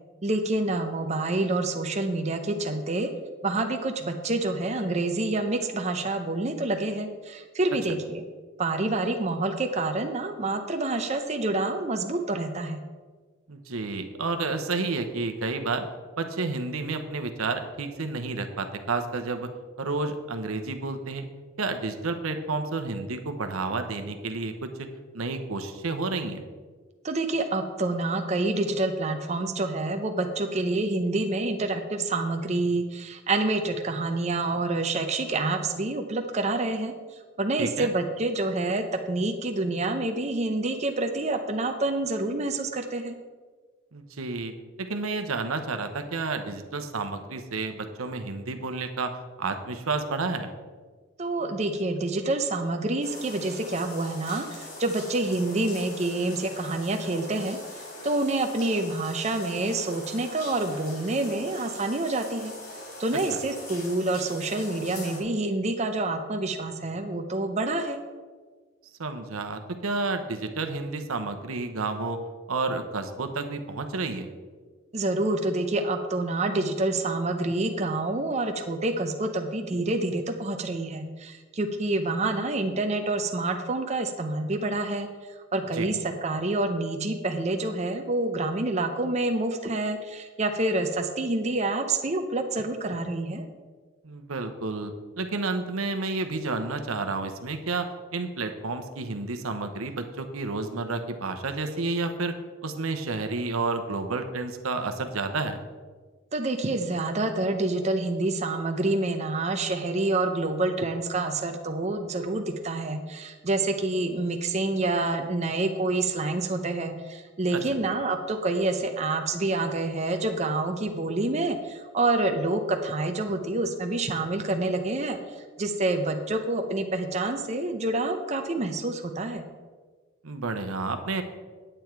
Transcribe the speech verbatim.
लेकिन अ, मोबाइल और social media के चलते वहां भी कुछ बच्चे जो है अंग्रेजी या मिक्स्ड भाषा बोलने तो लगे हैं। फिर भी अच्छा। देखिए, पारिवारिक माहौल के कारण ना मातृभाषा से जुड़ाव मजबूत तो रहता है। जी, और सही है कि कई बार बच्चे हिंदी में अपने विचार ठीक से नहीं रख पाते, खासकर जब रोज अंग्रेजी बोलते हैं। क्या डिजिटल प्लेटफॉर्म्स और हिंदी को बढ़ावा देने के लिए कुछ नई कोशिशें हो रही हैं? तो देखिए, अब तो ना कई डिजिटल प्लेटफॉर्म्स जो है वो बच्चों के लिए हिंदी में इंटरैक्टिव सामग्री, एनिमेटेड कहानियां और शैक्षिक ऐप्स भी उपलब्ध करा रहे हैं। और ना ठीक इससे है। बच्चे जो है तकनीक की दुनिया में भी हिंदी के प्रति अपनापन जरूर महसूस करते हैं। जी, लेकिन मैं ये जानना चाह रहा था, क्या डिजिटल सामग्री से बच्चों में हिंदी बोलने का आत्मविश्वास बढ़ा है? तो देखिए, डिजिटल सामग्री की वजह से क्या हुआ है ना, जब बच्चे हिंदी में गेम्स या कहानियां खेलते हैं तो उन्हें अपनी भाषा में सोचने का और बोलने में आसानी हो जाती है। तो ना अच्छा। इससे स्कूल और सोशल मीडिया में भी हिंदी का जो आत्मविश्वास है वो तो बढ़ा है। समझा। तो क्या डिजिटल हिंदी सामग्री गाँवों और कस्बों तक भी पहुँच रही है? जरूर, तो देखिए अब तो ना डिजिटल सामग्री गांवों और छोटे कस्बों तक भी धीरे धीरे तो पहुंच रही है, क्योंकि वहां ना इंटरनेट और स्मार्टफोन का इस्तेमाल भी बढ़ा है। और जी। कई सरकारी और निजी पहले जो है वो ग्रामीण इलाकों में मुफ्त है या फिर सस्ती हिंदी एप्स भी उपलब्ध जरूर करा रही है। बिल्कुल। लेकिन अंत में मैं ये भी जानना चाह रहा हूँ इसमें, क्या इन प्लेटफ़ॉर्म्स की हिंदी सामग्री बच्चों की रोज़मर्रा की भाषा जैसी है या फिर उसमें शहरी और ग्लोबल ट्रेंड्स का असर ज़्यादा है? तो देखिए, ज्यादातर डिजिटल हिंदी सामग्री में ना शहरी और ग्लोबल ट्रेंड्स का असर तो जरूर दिखता है, जैसे कि मिक्सिंग या नए कोई स्लैंग्स होते हैं। लेकिन अच्छा। ना अब तो कई ऐसे एप्स भी आ गए हैं जो गांव की बोली में और लोक कथाएं जो होती है उसमें भी शामिल करने लगे हैं, जिससे बच्चों को अपनी पहचान से जुड़ाव काफी महसूस होता है। बढ़िया। आपने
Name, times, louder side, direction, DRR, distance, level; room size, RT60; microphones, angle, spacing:
voice 1, 0.2-3.1 3.4-8.3 8.6-12.8 27.0-36.9 37.4-43.2 51.2-62.5 63.0-68.0 74.9-85.1 85.5-93.5 106.3-129.4, right 2 dB, 35° right, 5 dB, 0.6 m, -27 dB
voice 2, 13.5-15.9 16.2-19.5 19.8-21.3 21.6-24.7 25.1-26.4 37.6-37.9 43.9-44.5 44.8-50.5 69.0-72.2 72.5-74.3 85.7-85.9 94.0-102.3 102.6-105.6 117.5-117.6 130.2-131.2, right 3 dB, 85° right, 6 dB, 0.9 m, -30 dB
sound 1, 53.0-65.2, left 2 dB, 45° left, 3.1 m, -42 dB
8.9 x 8.7 x 4.6 m, 1.4 s
head